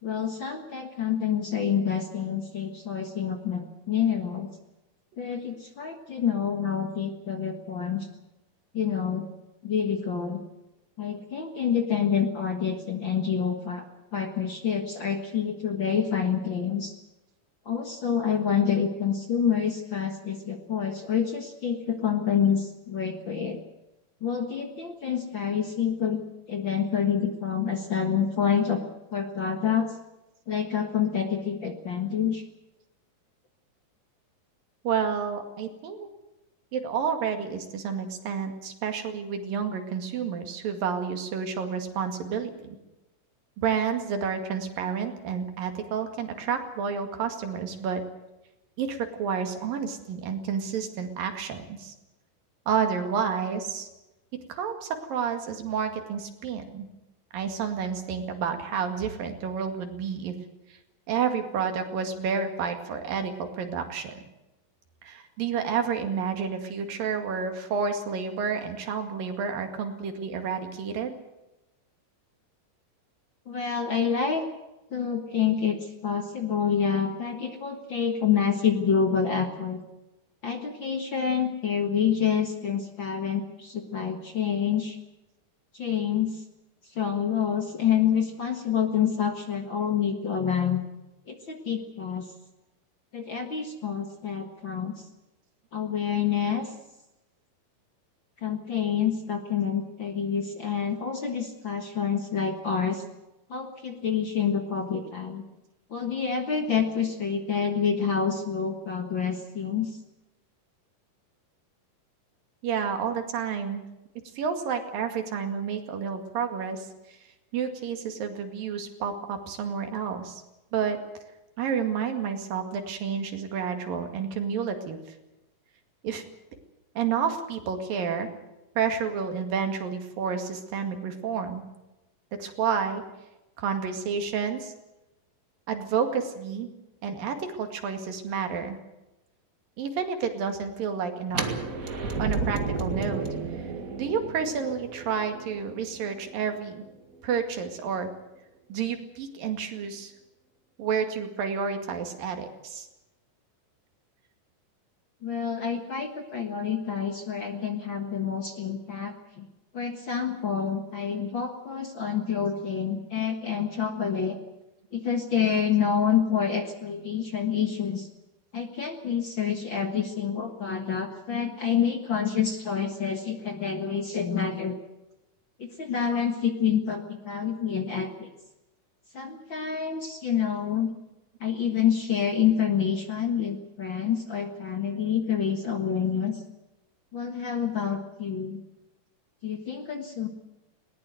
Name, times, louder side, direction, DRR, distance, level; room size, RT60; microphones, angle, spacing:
voice 1, 0.0-4.5 5.2-8.1 8.7-9.3 9.6-10.4 11.0-13.9 14.1-17.0 17.7-23.6 24.2-26.2 26.5-28.8 29.1-29.9 30.5-32.4 73.5-74.4 74.9-79.8 80.4-85.0 85.7-86.4 86.9-90.8 91.3-92.3 93.1-95.1 95.7-96.7 98.4-103.0 103.5-105.4 105.9-110.0 155.2-159.5 159.7-164.4 164.9-168.1 168.5-174.8 175.6-178.3 179.1-180.9 181.4-186.4 187.1-188.6 189.4-190.3, left 7 dB, 45° left, 5 dB, 1.7 m, -27 dB
voice 2, 34.8-36.1 36.7-42.8 43.6-48.0 48.8-51.9 52.7-53.9 54.3-56.9 57.3-60.3 61.1-64.2 65.0-71.2 112.6-113.8 114.3-117.2 117.5-120.4 120.7-121.0 121.6-125.0 126.0-126.2 127.0-128.3 128.8-131.7 132.3-133.0 133.6-134.7 135.7-136.7 137.0-138.8 139.8-141.5 142.2-143.3 143.5-143.6 144.0-146.9 147.2-148.1 148.7-150.1 150.8-152.9 180.9-181.0, right 6 dB, 80° right, 6 dB, 3.9 m, -30 dB
sound 1, 141.3-147.1, right 4 dB, 35° right, 1.6 m, -32 dB
20.5 x 19.0 x 8.0 m, 0.98 s
omnidirectional pair, 3.9 m